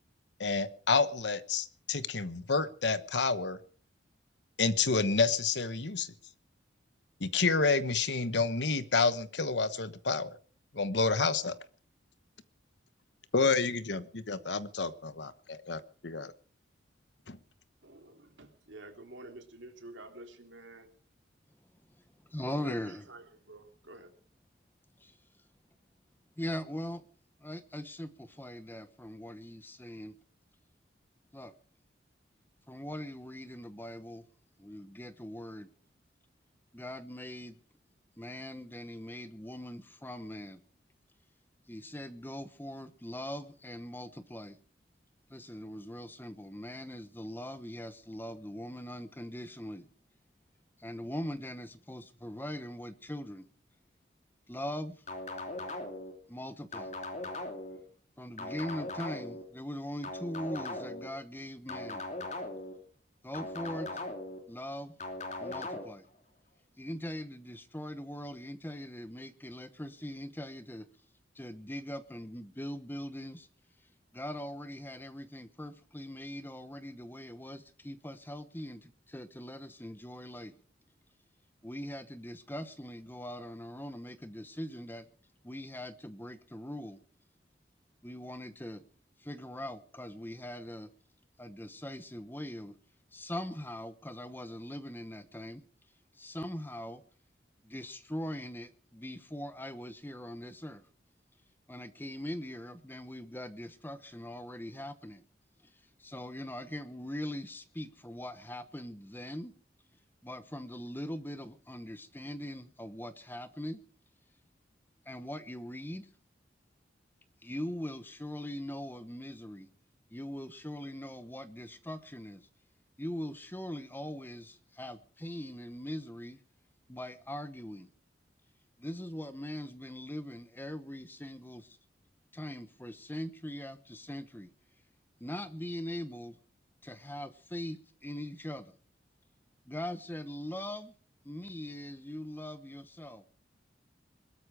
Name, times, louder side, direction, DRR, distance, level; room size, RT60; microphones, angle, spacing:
voice 1, 0.4-3.6 4.6-6.1 7.2-10.4 10.7-11.5 13.3-16.3 17.3-17.4, left 4 dB, 70° left, 14 dB, 1.1 m, -29 dB
voice 2, 17.8-20.9 22.5-24.1, right 1 dB, 85° right, 5 dB, 3.4 m, -49 dB
voice 3, 22.3-23.0 25.0-25.2 26.4-27.0 27.4-30.1 31.3-31.5 32.7-34.3 34.6-35.7 36.7-37.6 38.2-40.6 41.7-44.6 45.3-49.9 50.8-53.4 54.5-55.0 56.3-56.9 58.2-62.1 63.2-64.0 64.5-65.0 65.4-66.1 66.8-70.9 71.3-73.5 74.1-80.5 81.6-85.1 85.4-87.0 88.0-88.8 89.2-90.9 91.4-92.7 93.1-95.6 96.1-97.0 97.6-100.8 101.7-105.2 105.7-109.5 110.2-113.8 115.0-116.1 117.4-119.7 120.1-122.5 123.0-126.4 126.9-127.9 128.8-131.8 132.3-134.5 135.2-136.4 136.8-138.8 139.7-140.9 141.2-143.2, equal, 10° left, 12 dB, 1.1 m, -41 dB
sound 1, 55.1-56.1 56.7-57.8 58.4-59.4 60.0-61.1 61.7-62.7 63.3-64.4 65.0-65.8, left 2 dB, 40° left, 2.8 m, -39 dB
21.5 x 13.0 x 5.0 m, 0.43 s
head